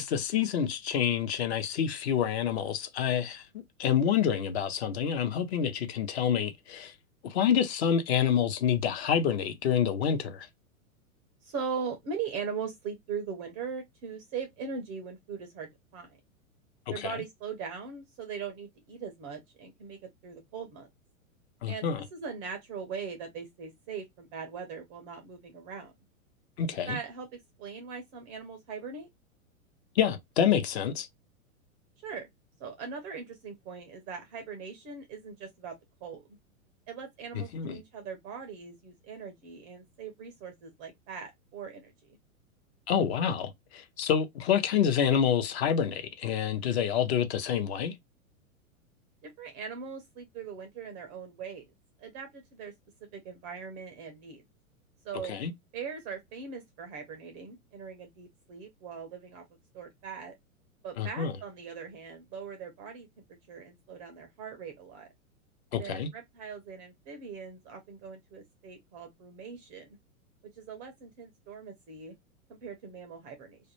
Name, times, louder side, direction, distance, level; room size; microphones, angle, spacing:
voice 1, 0.0-6.9 7.2-10.5 16.9-17.1 21.6-22.0 26.6-27.0 30.0-31.1 37.3-37.8 42.9-47.9 55.3-55.5 61.0-61.3 65.7-66.1, left 8 dB, 50° left, 0.7 m, -28 dB
voice 2, 11.4-16.2 16.9-20.9 21.7-25.9 26.8-27.3 27.6-29.1 32.0-32.3 32.6-36.4 36.9-42.2 49.2-51.7 52.0-52.7 53.0-54.4 55.0-55.4 55.7-59.4 59.7-60.3 60.8-65.1 65.8-70.0 70.5-72.2 72.5-73.6, right 6 dB, 20° right, 0.4 m, -40 dB
2.4 x 2.1 x 2.9 m
hypercardioid pair, 105°, 42 cm